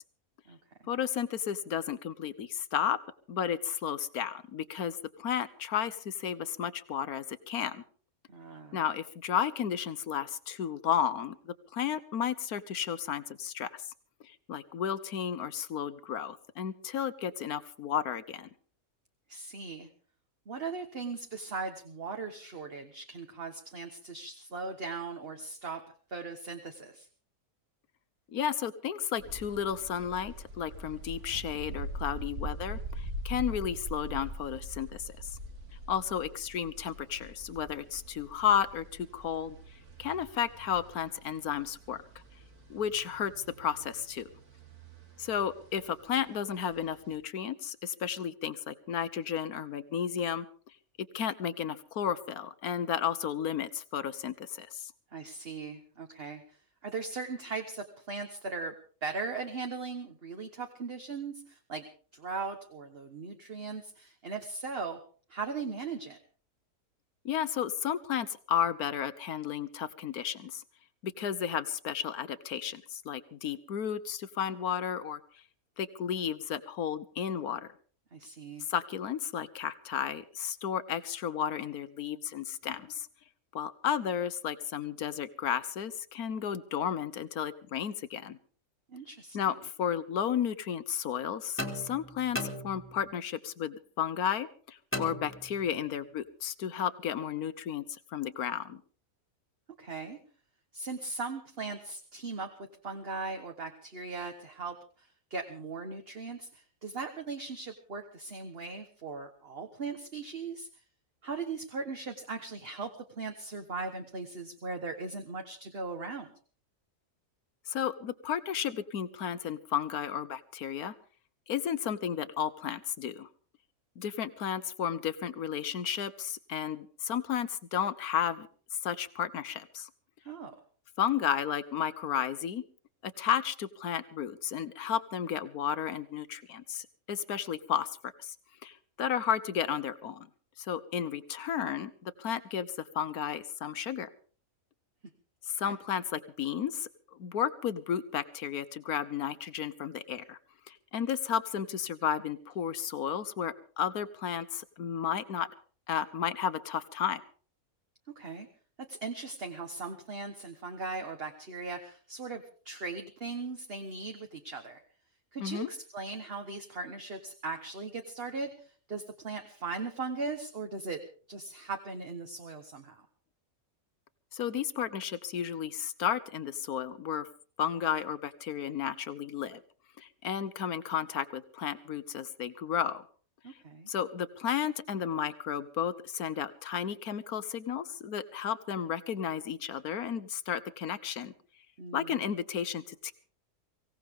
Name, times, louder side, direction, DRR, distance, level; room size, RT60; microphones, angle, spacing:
voice 1, 0.9-3.0 3.3-7.8 8.7-13.8 14.2-18.5 28.3-35.3 35.9-39.6 40.0-42.0 42.7-43.3 43.6-44.3 45.2-50.4 51.1-54.9 67.2-70.6 71.0-75.2 75.8-77.7 78.7-83.1 83.5-88.4 89.3-98.8 117.7-120.9 121.5-123.3 124.0-128.5 128.8-129.9 131.0-132.6 133.0-137.9 138.2-138.3 138.6-140.3 140.6-144.1 145.6-150.4 150.7-155.5 155.9-157.2 165.4-165.7 174.3-177.3 177.6-179.6 180.0-183.0 183.9-191.3 191.9-193.1, left 9 dB, 85° left, 14 dB, 1.5 m, -33 dB
voice 2, 8.3-8.8 19.3-19.9 20.5-25.8 26.1-27.1 55.1-56.6 56.8-58.7 59.0-61.8 62.1-65.0 65.3-66.2 78.1-78.6 88.9-89.4 99.8-100.2 100.7-102.5 102.8-110.7 111.2-116.3 130.2-130.6 145.6-145.8 158.2-158.5 158.9-164.8 165.3-171.0 171.3-173.0 183.4-183.9 191.8-192.2, right 4 dB, 45° right, 5 dB, 1.4 m, -39 dB
sound 1, 29.2-47.2, right 1 dB, 90° right, 3.3 m, -43 dB
sound 2, 91.6-93.2 94.9-95.9, left 1 dB, 10° left, 1.8 m, -38 dB
23.5 x 17.0 x 3.6 m, 0.43 s
omnidirectional pair, 1.6 m